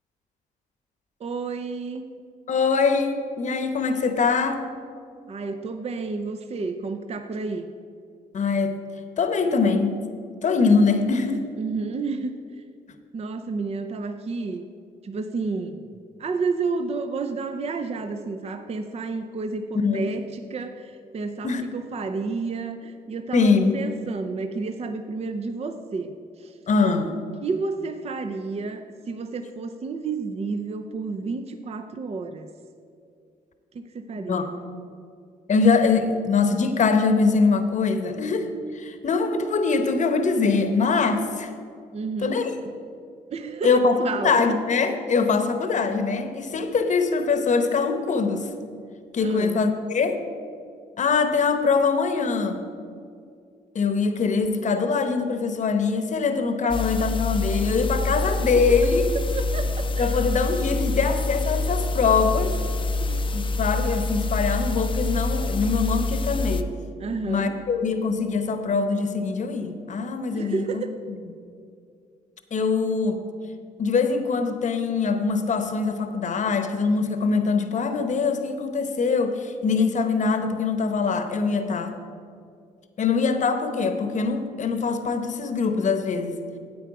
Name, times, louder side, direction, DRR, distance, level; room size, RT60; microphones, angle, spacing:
voice 1, 1.2-2.1 5.3-7.7 11.6-12.6 13.1-14.6 15.0-26.6 27.4-32.5 33.7-34.5 41.9-42.6 43.3-44.4 49.2-49.6 56.6-56.7 59.3-60.2 63.0-63.2 67.0-67.6 70.3-71.0, right 4 dB, 40° right, 7 dB, 0.6 m, -31 dB
voice 2, 2.5-4.6 8.3-8.8 9.2-10.0 10.4-11.5 19.8-20.1 21.4-21.6 23.3-23.8 26.7-27.1 34.2-34.5 35.5-41.5 42.2-42.5 43.6-43.9 44.2-48.5 49.1-50.2 51.0-52.6 53.7-59.0 60.0-62.6 63.3-66.7 67.3-70.8 72.5-73.2 73.8-82.0 83.0-86.4, left 4 dB, 50° left, 8 dB, 0.9 m, -23 dB
sound 1, 56.7-66.6, left 2 dB, 30° left, 0.5 m, -26 dB
9.5 x 8.2 x 4.8 m, 2.4 s
cardioid pair, 75°, 16 cm